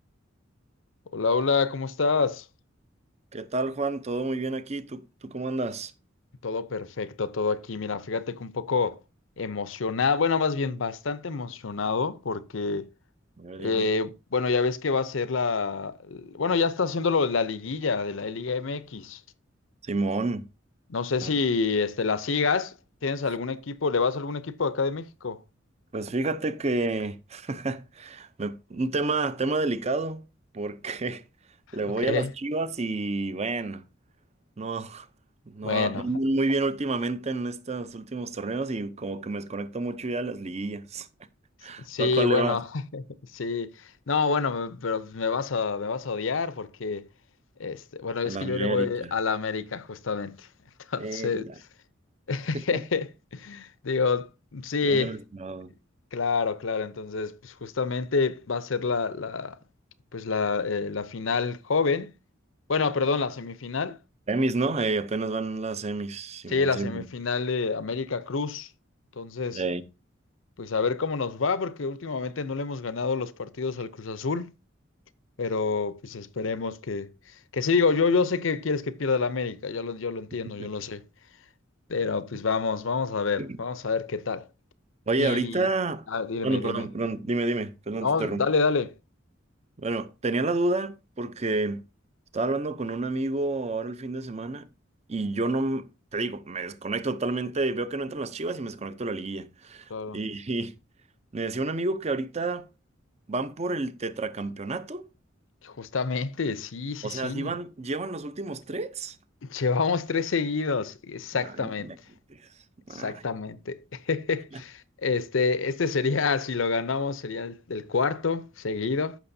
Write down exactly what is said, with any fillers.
Hola, hola, ¿cómo estás? ¿Qué tal, Juan? ¿Todo muy bien aquí? ¿Tú, tú cómo andas? Todo perfecto, todo aquí. Mira, fíjate que un poco emocionado, bueno, más bien bastante emocionado porque, A ver, dime. eh, bueno, ya ves que va a ser la, bueno, ya está haciendo lo de la liguilla de la Liga M X. Simón. No sé Ah, si este, la sigas. ¿Tienes algún equipo? ¿Le vas a algún equipo de acá de México? Pues fíjate que me- un tema, tema delicado, porque le Ok, voy a las Chivas y bueno, no, no, no bueno. muy bien últimamente en estos últimos torneos y como que me desconecto mucho ya de las liguillas. ¿Tú a Sí, cuál le vas? bueno, sí. No, bueno, pero me vas a, me vas a odiar porque, este, bueno, es La que yo le voy América. a la América justamente. Entonces, Ella. digo, Bien sí, aficionado. claro, claro. Entonces, pues justamente va a ser la, la, pues la, eh, la final joven. Bueno, perdón, la semifinal. Semis, ¿no? Eh, apenas van las semis, Sí, Simón, la Simón. semifinal de América Cruz. Entonces. Ey. Pues a ver cómo nos va, porque últimamente no le hemos ganado los partidos al Cruz Azul, pero pues esperemos que, que sí, digo, yo, yo sé que quieres que pierda la América, yo lo, yo lo entiendo, yo lo sé, pero pues vamos, vamos a ver, vamos a ver qué tal. Oye, Y, ahorita, ah, dime, bueno, perdón, dime. perdón, dime, dime, perdón, te No, interrumpo. dale, dale. Bueno, tenía la duda porque estaba hablando con un amigo ahora el fin de semana y yo no, te digo, me desconecto totalmente, veo que no entran las Chivas y me desconecto de la liguilla. Claro. Y, y me decía un amigo que ahorita van por el tetracampeonato, Justamente, sí, sí, o sea, sí sí. van, llevan los últimos tres. Llevamos tres seguidos, No exactamente. inventes. Ay, Exactamente. Este, este sería, si lo ganamos, sería el, el cuarto seguido.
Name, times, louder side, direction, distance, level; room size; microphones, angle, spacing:
voice 1, 1.1-2.4 6.4-9.0 9.4-12.9 13.6-19.2 20.9-22.7 23.0-25.4 32.1-32.3 35.6-36.1 41.8-42.6 42.9-43.0 43.3-43.7 44.1-47.0 47.6-50.5 50.9-51.4 52.3-53.1 53.3-54.3 54.5-55.1 56.1-59.6 60.1-62.1 62.7-64.0 66.5-68.7 69.2-69.6 70.6-74.5 75.4-77.1 77.5-81.0 81.9-84.4 85.2-85.7 86.1-86.9 88.0-88.9 99.9-100.2 105.6-107.5 109.4-111.9 112.9-119.2, left 4 dB, 80° left, 0.7 m, -27 dB
voice 2, 3.3-5.9 13.4-13.9 19.8-20.5 21.2-21.3 25.9-30.2 30.5-31.2 31.7-33.8 34.6-35.1 35.5-41.1 41.6-42.6 48.2-49.1 51.0-51.5 52.7-52.8 54.8-55.7 64.3-67.0 69.5-69.8 80.4-80.7 83.4-83.6 85.1-86.0 86.4-88.4 89.8-91.8 92.3-94.7 95.1-100.7 101.3-102.7 103.3-105.1 107.0-109.2 111.3-112.0 112.3-112.4 112.9-113.2 114.5-114.6, right 2 dB, 35° right, 0.6 m, -30 dB
14.0 x 6.0 x 2.7 m
head